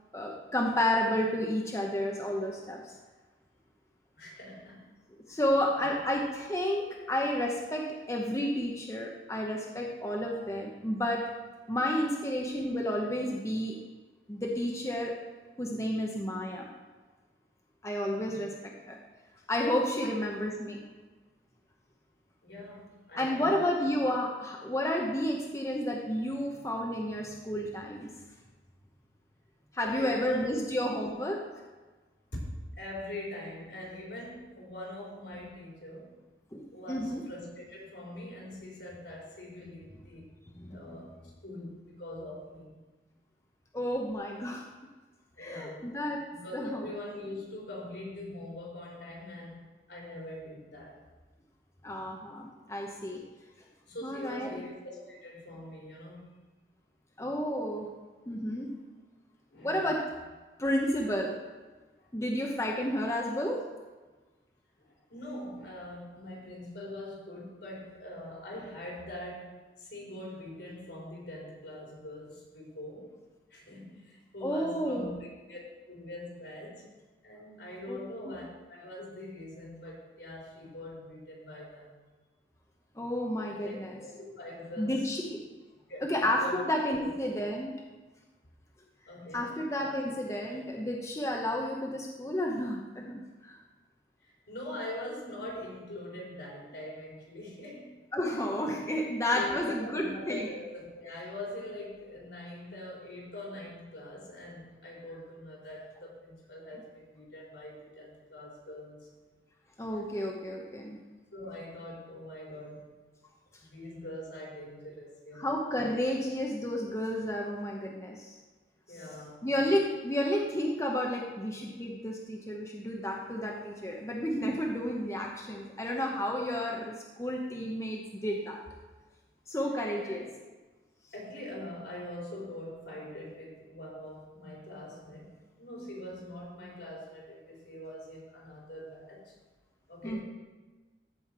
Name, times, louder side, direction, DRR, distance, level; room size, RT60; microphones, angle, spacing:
voice 1, 0.1-2.9 5.3-11.2 11.7-13.8 14.3-15.1 15.6-16.7 17.8-19.0 19.5-20.8 23.1-28.1 29.7-31.6 36.5-37.2 40.6-40.9 43.7-44.7 45.4-46.2 46.5-46.9 51.8-53.2 54.0-54.5 57.2-57.9 58.3-58.7 59.6-60.0 60.6-61.3 62.1-63.7 74.4-75.1 77.9-78.0 78.3-78.4 82.9-84.0 84.8-85.4 86.0-87.7 89.3-93.6 98.1-100.5 109.8-111.0 115.4-118.3 119.4-128.6 129.5-130.2 140.0-140.2, left 1 dB, 15° left, -1 dB, 0.9 m, -31 dB
voice 2, 4.2-4.9 5.3-5.4 5.7-5.9 18.2-18.4 22.4-23.5 29.8-30.4 32.3-32.5 32.8-36.1 36.7-40.3 40.7-42.7 45.4-46.0 46.3-51.0 53.9-56.4 59.5-59.9 62.0-62.1 64.8-73.1 73.5-75.6 75.9-76.9 77.2-82.0 83.5-85.1 85.9-86.6 86.9-87.2 89.1-89.6 94.2-97.9 99.3-109.1 111.3-112.9 113.7-115.5 118.9-119.5 130.0-130.2 131.1-139.3 139.9-140.2, left 1 dB, 80° left, -3 dB, 3.5 m, -43 dB
14.5 x 5.7 x 4.3 m, 1.3 s
head